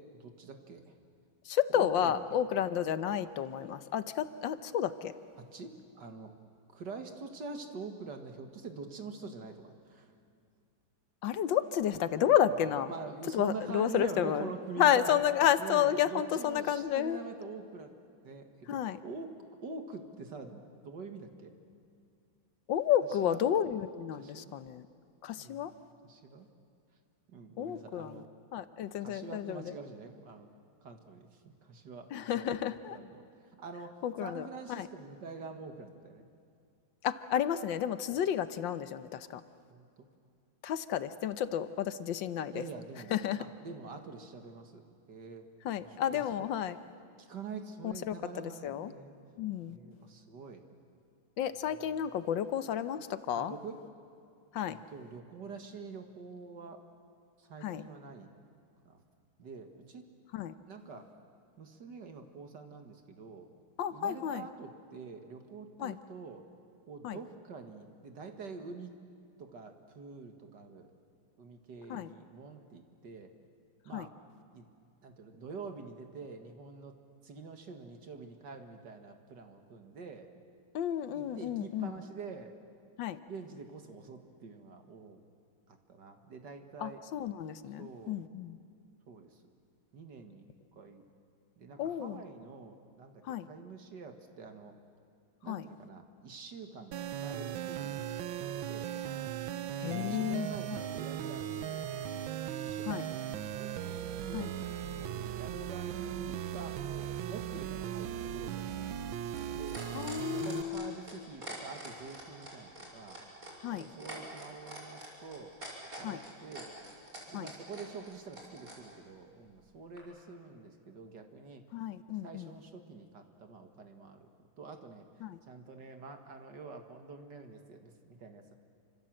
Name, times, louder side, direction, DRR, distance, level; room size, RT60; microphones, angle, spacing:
voice 1, 0.1-1.0 1.7-2.4 5.5-6.3 6.7-10.1 12.9-15.2 15.6-17.9 18.2-19.3 19.6-21.5 23.1-23.4 24.1-24.6 25.3-25.7 26.0-26.5 27.3-28.3 29.0-30.5 30.8-33.2 33.6-36.3 38.1-38.2 39.7-40.1 42.5-44.8 45.1-45.5 45.7-46.5 47.2-49.2 49.7-50.6 51.5-52.0 53.4-53.8 54.7-56.8 57.4-58.3 58.8-59.0 59.4-60.1 60.7-61.0 61.6-63.5 63.9-66.4 66.9-68.9 69.4-70.9 71.4-73.3 73.8-74.1 74.5-74.6 75.0-76.9 77.2-80.3 81.1-82.5 83.3-85.2 85.7-87.0 87.8-88.2 89.1-89.4 89.9-90.5 90.8-91.0 91.6-94.7 95.4-96.9 97.2-98.9 99.8-102.3 102.6-104.5 105.0-108.6 109.5-109.9 110.3-113.2 113.7-115.5 116.0-116.7 117.3-121.6 122.2-128.5, right 4 dB, 60° right, 5 dB, 2.3 m, -46 dB
voice 2, 1.5-5.1 11.2-12.9 13.3-14.5 14.8-17.2 18.7-19.0 22.7-24.9 25.2-25.7 27.6-28.2 28.5-29.6 32.1-33.0 34.0-34.9 37.0-39.4 40.6-42.6 43.1-43.4 45.6-46.8 47.8-48.9 49.4-49.8 51.4-53.6 54.5-54.8 57.6-57.8 60.3-60.5 63.8-64.4 65.8-66.0 67.0-67.2 71.9-72.1 73.9-74.1 80.7-81.9 83.0-83.2 86.8-88.6 91.8-92.2 93.2-93.5 95.5-95.6 99.8-100.8 102.9-103.1 104.3-104.5 109.9-110.9 113.6-113.9 116.0-116.2 117.3-117.5 121.7-122.5 125.2-125.4, left 10 dB, 75° left, 13 dB, 1.5 m, -31 dB
sound 1, 96.9-110.6, right 10 dB, 85° right, 1.6 m, -38 dB
sound 2, 108.2-118.8 120.0-120.1, right 1 dB, 45° right, 6.0 m, -46 dB
29.0 x 26.0 x 7.7 m, 2.4 s
omnidirectional pair, 2.1 m